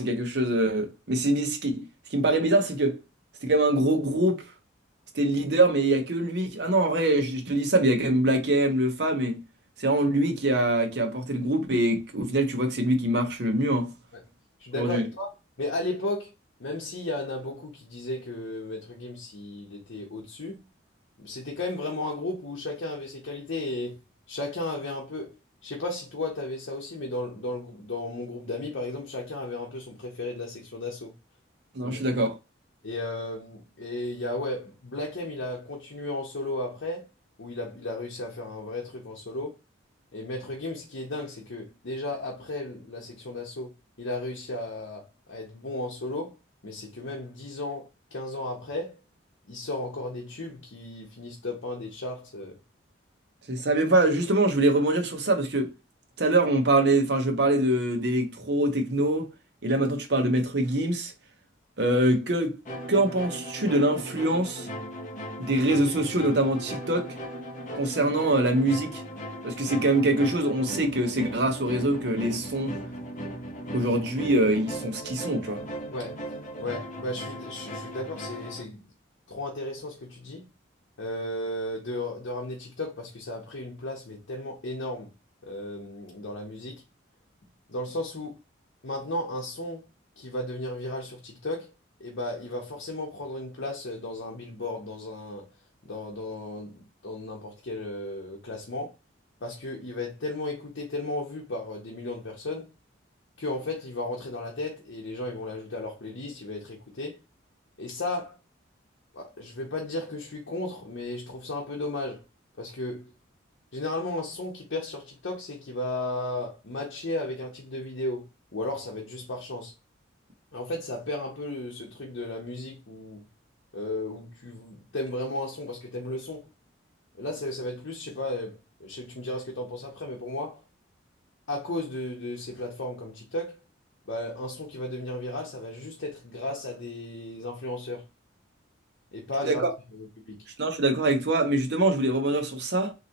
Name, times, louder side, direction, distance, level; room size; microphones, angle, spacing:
voice 1, 0.0-3.0 3.4-4.5 5.1-9.4 9.8-13.9 14.7-15.1 31.7-32.4 53.5-55.7 56.2-59.3 59.6-61.1 61.8-62.6 62.9-64.7 65.4-67.2 67.7-69.0 69.4-72.8 73.7-75.7 139.4-139.7 140.6-142.9, right 1 dB, 55° right, 0.8 m, -24 dB
voice 2, 14.6-15.3 15.6-16.3 16.6-20.6 21.2-24.0 24.3-25.4 25.6-31.1 31.8-32.0 32.8-37.1 37.4-39.6 40.1-46.3 46.6-49.0 49.5-52.6 75.9-76.2 76.6-78.8 79.3-80.5 81.0-85.1 85.4-86.8 87.7-88.4 88.8-89.9 90.2-91.7 92.0-95.5 95.8-98.9 99.4-102.7 103.4-107.2 107.8-108.4 109.1-112.2 112.6-113.1 113.7-118.3 118.5-119.7 120.5-123.3 123.7-126.5 127.2-130.6 131.5-133.6 134.1-138.0 139.1-139.6 139.9-140.5, left 2 dB, 70° left, 0.9 m, -34 dB
sound 1, 62.7-78.6, equal, 40° left, 0.9 m, -38 dB
3.9 x 2.8 x 2.8 m
head